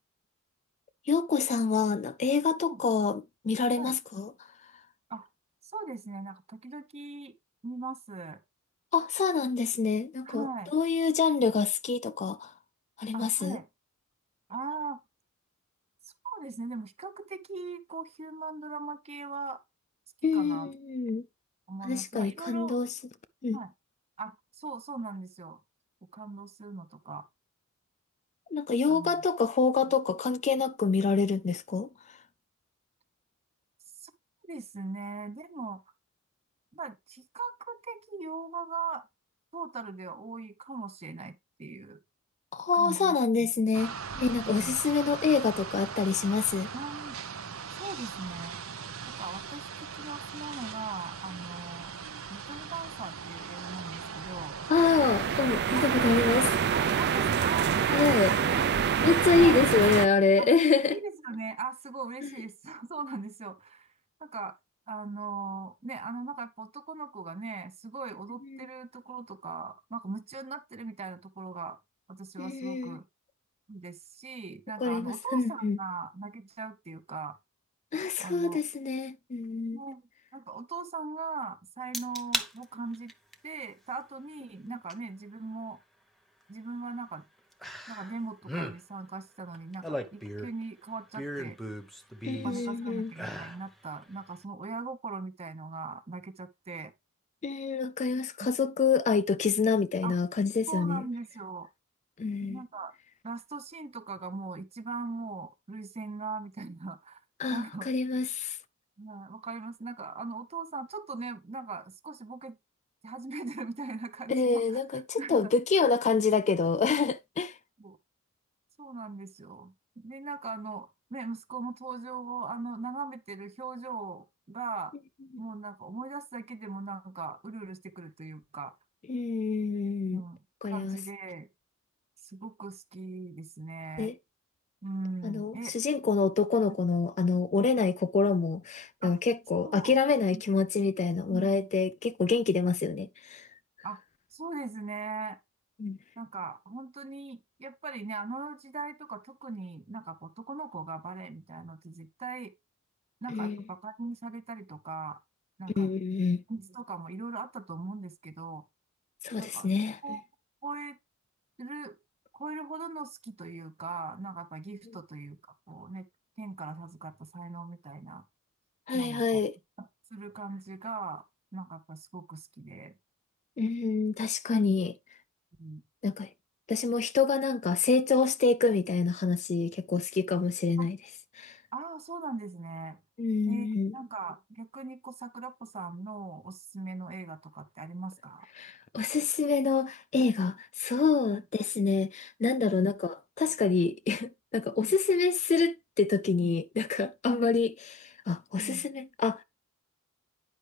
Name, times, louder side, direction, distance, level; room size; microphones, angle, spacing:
voice 1, 1.1-4.3 8.9-12.5 13.0-13.6 20.2-21.2 21.8-22.9 23.4-23.6 28.5-31.9 42.5-43.9 44.2-46.7 54.7-56.5 57.9-58.3 59.0-61.0 62.2-62.3 72.4-73.0 74.8-75.8 77.9-79.8 92.2-93.1 97.4-101.0 102.2-102.6 107.4-108.6 114.3-117.5 129.1-130.2 130.6-131.0 134.0-134.1 135.2-143.5 145.8-146.0 153.3-153.6 155.8-156.4 159.2-160.0 168.9-169.5 173.6-174.9 176.0-176.3 176.7-181.0 181.4-181.6 183.2-183.9 188.6-199.4, left 4 dB, 35° left, 0.4 m, -27 dB
voice 2, 5.7-7.3 7.6-8.4 10.2-10.7 13.1-13.7 14.5-15.0 16.2-19.6 20.2-20.7 21.7-22.8 23.5-23.7 24.2-25.6 26.1-27.3 28.9-29.2 34.0-34.1 34.4-35.8 36.7-39.1 39.5-42.0 42.7-43.5 44.1-44.7 46.7-47.2 47.7-48.6 49.1-52.0 52.3-54.6 55.7-55.9 56.7-58.7 59.3-59.7 60.4-60.5 60.9-63.9 64.2-64.6 64.9-71.8 72.1-73.0 73.7-77.4 78.2-78.6 79.7-80.0 80.3-83.1 83.4-85.8 86.5-87.3 87.9-91.6 92.4-96.9 100.0-100.2 100.7-101.7 102.4-102.9 103.2-107.2 107.5-107.9 109.0-112.6 113.0-115.5 116.3-116.4 117.8-118.0 118.8-124.9 125.4-128.7 130.1-131.5 132.2-134.1 134.8-135.7 137.6-137.7 139.0-139.2 139.6-139.9 140.3-140.4 141.3-141.7 143.8-144.0 144.3-145.4 146.2-152.5 153.2-155.2 155.6-155.9 156.5-158.6 159.4-159.7 160.0-160.2 160.6-161.0 161.6-162.0 162.3-165.4 165.7-166.1 166.4-168.2 168.9-169.4 169.8-171.2 171.5-172.9 175.6-175.8 180.8-180.9 181.7-183.0 183.5-183.7 183.9-188.5 191.3-191.4 192.6-192.9 194.7-194.8 196.4-196.6 197.3-197.4 198.6-198.9, right 4 dB, 30° right, 0.8 m, -39 dB
sound 1, 43.7-55.4, right 6 dB, 70° right, 0.8 m, -40 dB
sound 2, 54.8-60.1, right 7 dB, 50° right, 0.4 m, -26 dB
sound 3, 81.9-82.5 82.9-83.3 84.9-85.0 87.6-88.2 88.4-88.8 89.5-90.6 91.1-92.7 93.1-93.6 94.0-94.1, equal, ahead, 1.0 m, -36 dB
9.8 x 5.5 x 3.3 m
head